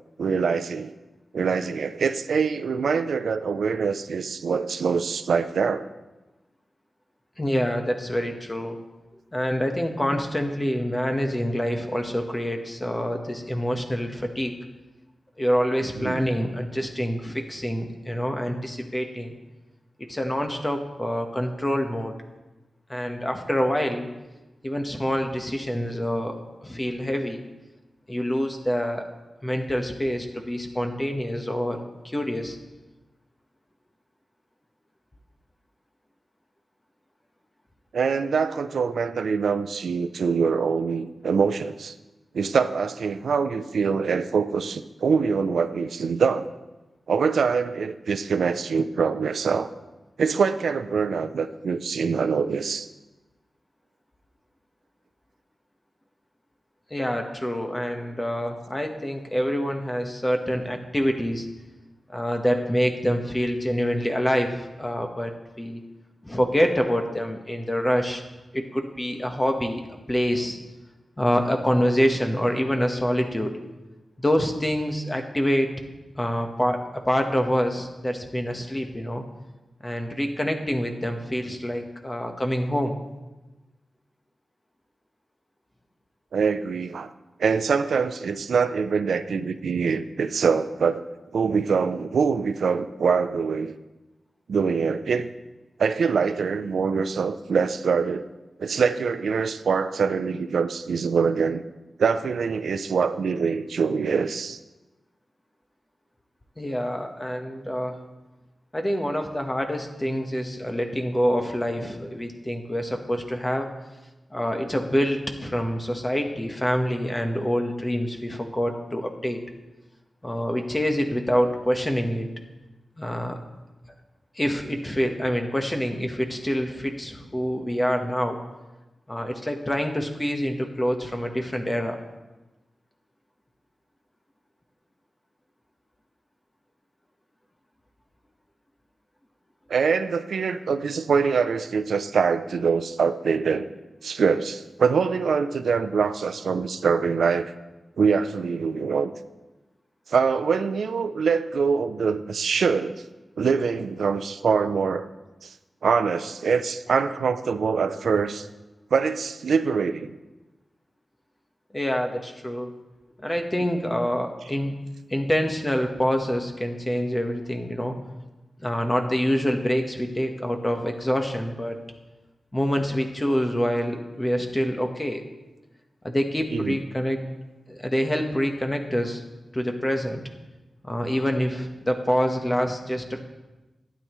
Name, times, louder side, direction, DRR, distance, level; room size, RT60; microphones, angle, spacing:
voice 1, 0.2-0.9 1.3-5.9 16.0-16.2 37.9-42.0 42.3-46.5 47.1-49.7 50.2-52.9 86.3-87.1 87.4-91.1 91.3-93.7 94.5-95.3 95.8-98.2 98.6-101.6 102.0-104.6 139.7-143.7 144.0-147.5 148.0-149.1 150.1-153.0 153.4-155.1 155.4-155.5 155.8-158.5 158.9-160.1 176.5-176.9, right 5 dB, 90° right, 10 dB, 0.4 m, -24 dB
voice 2, 7.4-8.8 9.3-14.6 15.4-19.3 20.1-22.1 22.9-24.1 24.6-26.4 26.6-27.4 28.1-29.1 29.4-32.6 56.9-61.5 62.1-65.8 66.2-68.2 68.5-69.8 70.1-70.6 71.2-73.5 74.2-75.7 76.2-79.2 79.8-83.0 106.6-108.0 108.7-113.7 114.3-119.4 120.2-122.3 123.0-123.4 124.3-128.4 129.1-132.0 161.7-162.7 163.2-164.7 165.1-167.9 168.6-171.8 172.5-175.2 176.0-177.2 177.7-179.2 179.5-180.2 180.8-183.2, equal, 20° left, 4 dB, 1.1 m, -26 dB
12.0 x 9.4 x 3.1 m, 1.1 s
wide cardioid pair, 85°, 0 cm